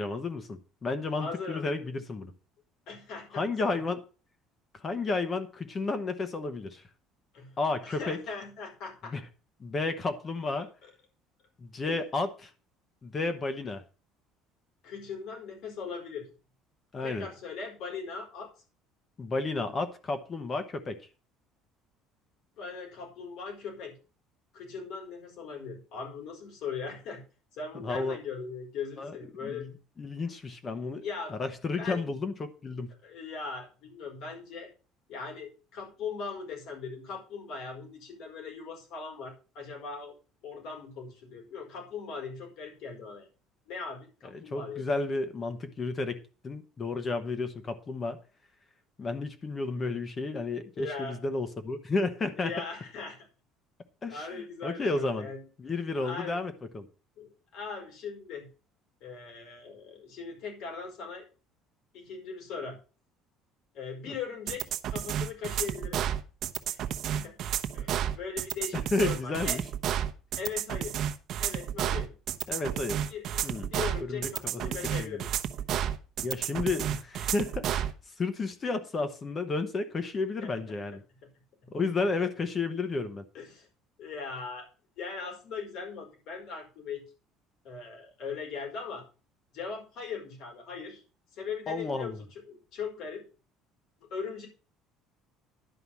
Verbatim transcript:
Hazır mısın? Bence mantık yürüterek bilirsin bunu. Hangi hayvan hangi hayvan kıçından nefes alabilir? A. Köpek B, B. Kaplumbağa C. At D. Balina. Kıçından nefes alabilir. Aynen. Tekrar söyle. Balina, at. Balina, at, kaplumbağa, köpek. Balina, kaplumbağa, köpek. Kıçından nefes alabilir. Abi bu nasıl bir soru ya? Sen bunu nereden gördün? Gözünü seveyim. Böyle... İlginçmiş. Ben bunu ya, araştırırken ben... buldum. Çok güldüm. Ya bilmiyorum. Bence yani kaplumbağa mı desem dedim. Kaplumbağa ya. Bunun içinde böyle yuvası falan var. Acaba oradan mı konuşuluyor? Yok, kaplumbağa diyeyim. Çok garip geldi bana. Ne abi? Kaplumbağa çok diyeyim. Güzel bir mantık yürüterek gittin. Doğru cevap veriyorsun, kaplumbağa. Ben de hiç bilmiyordum böyle bir şeyi. Hani keşke ya. Bizde de olsa bu. Ya. Okey o zaman. Yani. Bir bir oldu. Abi, devam et bakalım. Abi şimdi ee, şimdi tekrardan sana ikinci bir soru. Ee, bir örümcek kafasını kaşıyabilir. Böyle bir değişik bir soru var. Evet hayır. Evet hayır. Evet hayır. Bir, hmm. bir örümcek, örümcek kafasını kaşıyabilir. Ya şimdi sırt üstü yatsa aslında dönse kaşıyabilir bence yani. O yüzden evet kaşıyabilir diyorum ben. Ya yani aslında güzel bir mantık. Ben de aklıma ilk e, öyle geldi ama cevap hayırmış abi. Hayır. Sebebi de ne biliyor musun? Çok, çok garip. Örümcek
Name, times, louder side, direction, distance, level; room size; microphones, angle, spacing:
voice 1, 0.0-2.3 3.3-4.0 4.7-6.8 7.6-8.2 9.1-9.2 9.6-10.7 11.6-12.5 13.0-13.8 16.9-17.3 19.2-21.0 27.7-28.2 29.0-29.1 29.4-31.0 31.3-32.9 44.3-48.2 49.0-52.5 54.0-55.3 55.6-56.9 64.1-64.2 68.9-69.6 72.5-73.0 73.4-73.7 74.1-75.2 76.2-81.0 81.7-83.3 91.7-92.2, left 3 dB, 25° left, 1.0 m, -32 dB
voice 2, 1.2-1.7 2.9-3.8 7.3-9.1 10.6-10.7 11.9-12.0 14.8-16.3 17.0-18.5 22.6-24.0 24.5-27.2 27.5-29.7 31.0-31.4 31.8-32.1 33.0-34.7 35.1-40.1 40.4-43.3 43.7-44.9 50.8-51.2 52.4-53.3 54.1-55.4 56.0-56.4 57.2-58.5 59.0-61.2 61.9-62.8 63.7-66.1 66.7-66.8 67.1-67.4 67.7-69.6 70.4-71.0 71.4-72.1 73.1-75.3 80.4-80.5 83.3-83.7 84.0-84.7 85.0-87.0 87.6-89.0 89.5-91.0 91.3-93.2 94.0-94.5, left 5 dB, 60° left, 4.9 m, -39 dB
sound 1, 64.5-77.9, right 10 dB, 45° right, 0.8 m, -31 dB
11.0 x 4.9 x 7.1 m
cardioid pair, 160°, 0 cm